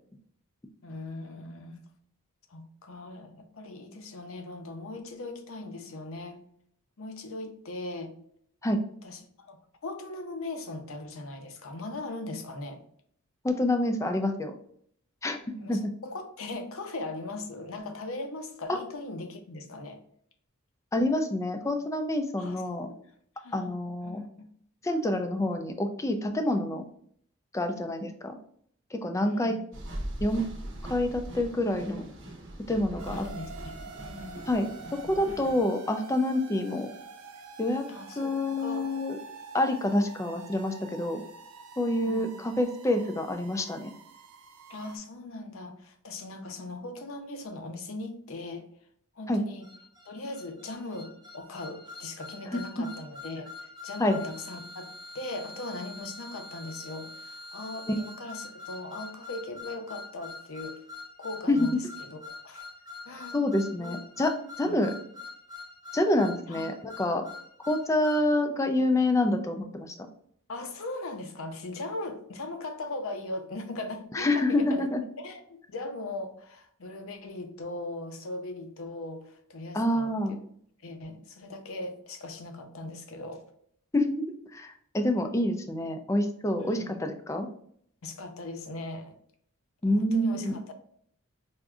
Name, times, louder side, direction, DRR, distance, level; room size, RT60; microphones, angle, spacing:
voice 1, 0.8-1.8 2.5-6.4 7.0-8.1 9.0-9.6 9.8-12.8 15.6-20.0 22.4-22.6 23.4-23.7 24.0-24.5 29.2-29.6 33.1-33.7 34.0-34.4 37.9-38.3 38.6-38.9 42.0-42.4 44.7-48.7 49.2-49.7 50.0-53.5 53.8-60.8 61.2-62.7 63.0-63.4 63.8-64.0 64.6-64.8 66.5-66.7 70.5-74.9 75.2-80.1 80.8-83.4 86.6-87.0 88.0-89.1 89.8-90.7, left 2 dB, 65° left, 6 dB, 0.6 m, -39 dB
voice 2, 13.4-14.5 15.2-15.4 15.7-15.8 18.7-18.8 20.9-22.9 23.5-24.2 24.8-26.8 27.5-28.3 28.9-29.6 30.2-30.5 30.8-32.0 32.7-33.3 34.5-36.9 37.6-37.9 38.2-39.2 39.5-41.2 41.8-43.9 49.3-49.4 52.5-52.6 54.0-54.2 61.5-61.8 63.3-64.9 65.9-67.2 67.6-70.0 74.1-75.0 79.7-80.4 83.9-87.5 89.8-90.5, left 1 dB, 15° left, 6 dB, 0.3 m, -27 dB
sound 1, 29.7-35.6, right 1 dB, 55° right, 0.8 m, -40 dB
sound 2, 33.0-45.0, right 4 dB, 85° right, 0.5 m, -46 dB
sound 3, 49.6-68.3, left 3 dB, 20° right, 0.7 m, -45 dB
4.8 x 2.6 x 2.3 m, 0.64 s
head